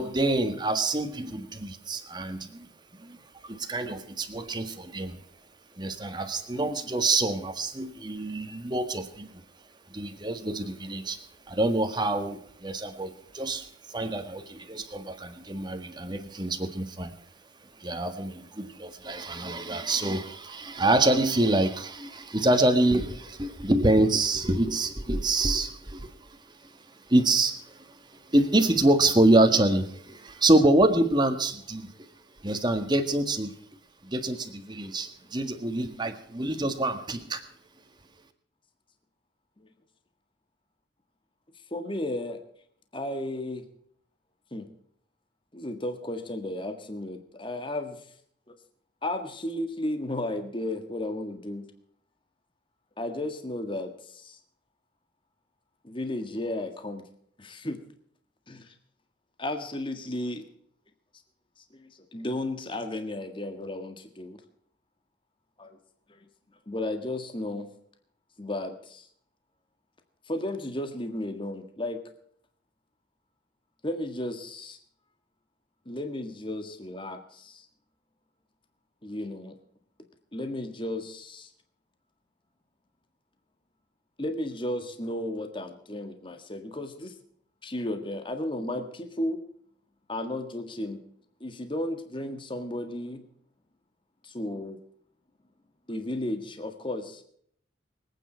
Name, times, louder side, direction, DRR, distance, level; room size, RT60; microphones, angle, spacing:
voice 1, 0.0-2.6 3.0-3.2 3.4-5.1 5.8-9.3 9.9-11.2 11.5-13.6 13.9-17.1 17.8-26.1 27.1-27.5 28.3-31.8 32.4-33.5 34.1-37.4, right 2 dB, 25° right, 7 dB, 1.7 m, -26 dB
voice 2, 41.7-42.4 42.9-43.6 44.5-44.7 45.5-48.0 49.0-51.7 53.0-54.4 55.8-57.0 57.4-57.8 58.5-58.7 59.4-60.4 61.7-64.4 65.6-65.8 66.1-66.3 66.7-67.7 68.4-69.1 70.3-72.0 73.8-74.8 75.9-77.7 79.0-79.5 80.3-81.5 84.2-87.1 87.6-89.4 90.1-91.0 91.4-93.2 94.2-94.8 95.9-97.2, left 1 dB, 25° left, 7 dB, 1.7 m, -34 dB
24.0 x 9.2 x 4.6 m, 0.64 s
head